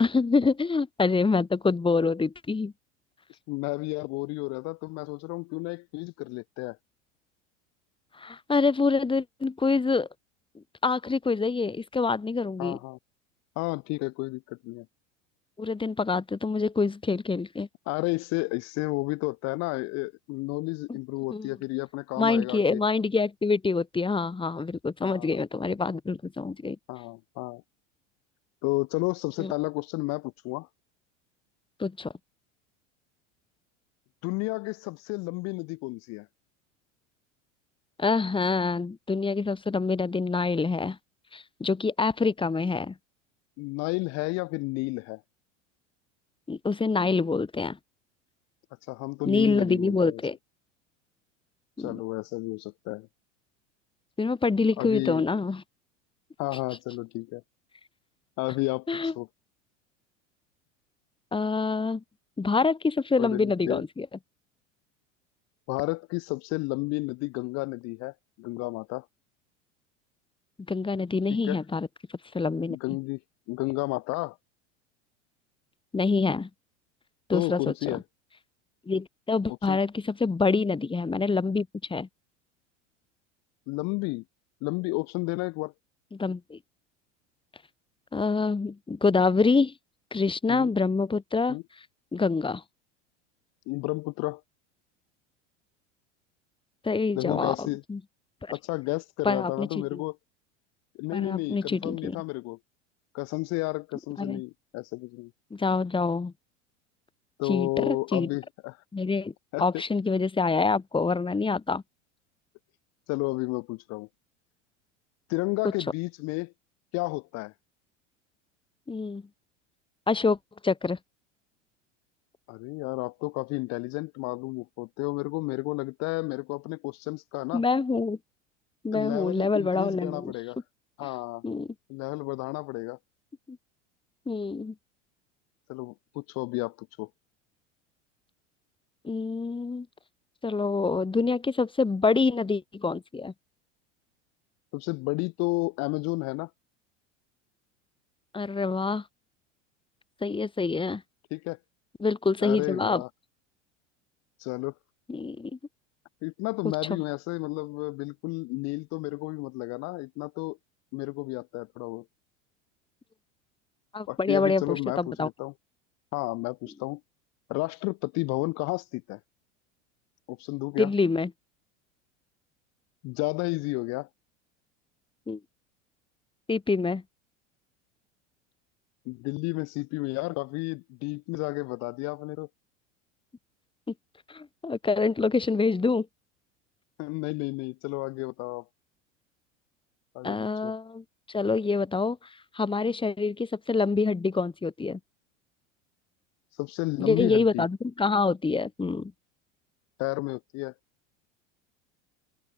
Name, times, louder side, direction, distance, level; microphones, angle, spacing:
voice 1, 0.0-2.7 8.1-10.1 10.5-12.8 15.6-17.7 20.9-21.0 21.3-21.5 22.2-26.8 29.4-29.5 31.8-32.1 38.0-41.0 41.3-42.9 46.5-47.8 49.2-50.4 51.8-52.0 54.2-55.6 58.9-59.1 61.3-62.0 62.4-64.1 70.7-71.9 72.3-73.0 75.9-76.5 77.3-78.0 78.9-82.1 86.1-86.6 88.1-89.7 90.1-91.6 92.1-92.6 96.8-97.6 97.9-98.0 98.4-98.5 99.2-100.0 101.1-102.2 104.2-104.4 105.5-106.3 107.4-108.3 108.9-109.3 109.6-111.8 118.9-119.2 120.1-120.4 120.6-121.0 127.5-128.2 128.8-130.3 131.4-131.7 133.5-133.6 134.3-134.7 139.0-139.9 140.4-143.3 148.3-149.0 150.2-151.0 152.0-153.0 155.1-155.5 163.9-165.3 170.8-171.3 175.3-175.4 176.5-177.0 183.9-184.0 184.3-186.1 190.2-195.0 197.0-199.1, left 4 dB, 15° left, 2.6 m, -26 dB
voice 2, 3.5-6.8 12.6-13.0 13.6-14.9 17.9-22.8 25.0-25.3 26.9-27.6 28.6-30.7 34.2-36.3 43.6-45.2 48.8-50.2 51.8-53.1 54.8-55.2 56.4-57.4 58.4-59.3 63.2-63.8 65.7-69.1 71.3-71.6 72.7-73.2 73.5-74.4 77.3-78.0 79.6-79.8 83.7-84.2 84.6-85.7 90.5-90.7 91.5-91.6 93.7-94.4 97.1-97.8 98.5-100.2 101.0-102.6 103.1-105.3 107.4-108.8 109.5-109.6 113.1-114.1 115.3-116.5 116.9-117.5 122.5-127.6 128.9-130.6 131.0-131.4 131.9-133.0 135.7-137.1 144.7-146.5 151.3-151.6 152.4-153.1 154.4-154.7 156.2-160.6 160.9-162.0 164.1-165.5 166.1-167.0 167.5-169.2 170.3-170.9 173.0-174.1 179.1-182.5 187.0-188.6 190.1-190.7 196.5-197.7 200.0-200.7, left 25 dB, 45° left, 1.1 m, -32 dB
figure-of-eight pair, 85°, 38 cm